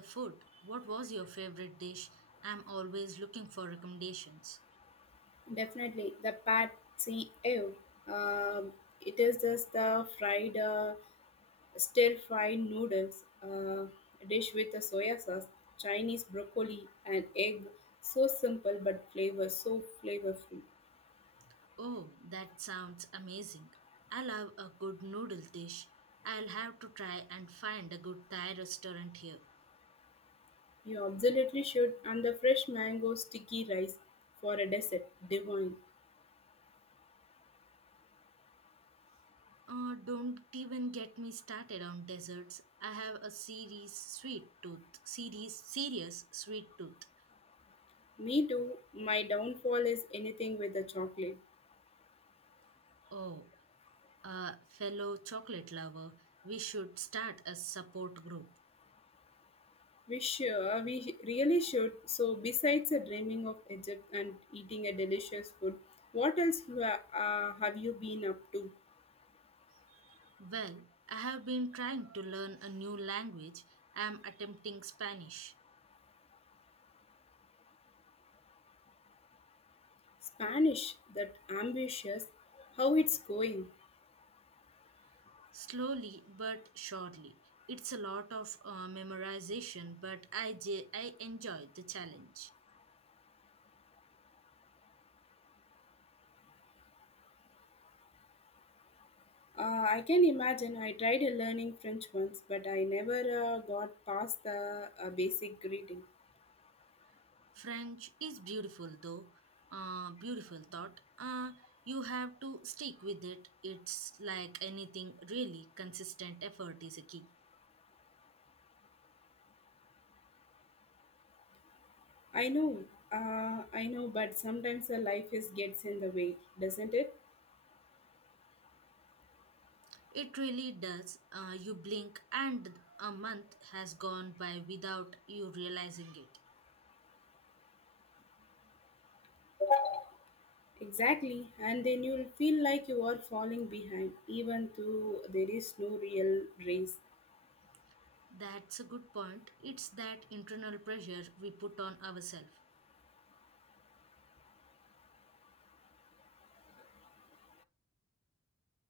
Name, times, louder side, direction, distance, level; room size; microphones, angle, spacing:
voice 1, 0.0-4.6 21.8-23.7 24.1-25.9 26.2-29.4 39.7-47.0 53.1-53.5 54.2-58.5 69.9-73.6 73.9-75.5 85.5-87.4 87.7-92.5 107.5-109.3 109.7-117.3 129.9-136.3 148.3-152.6, right 4 dB, 90° right, 1.0 m, -42 dB
voice 2, 5.5-6.7 7.1-7.7 8.1-8.7 9.2-11.0 11.7-13.1 13.4-13.9 14.2-15.5 15.8-17.7 18.2-20.6 30.9-33.9 34.4-35.0 35.3-35.8 48.2-51.4 60.1-65.8 66.1-68.7 80.4-82.2 82.8-83.7 99.6-106.0 122.3-122.8 123.1-127.1 139.6-140.0 140.8-146.9, left 3 dB, 30° left, 1.0 m, -34 dB
9.4 x 5.3 x 5.8 m
head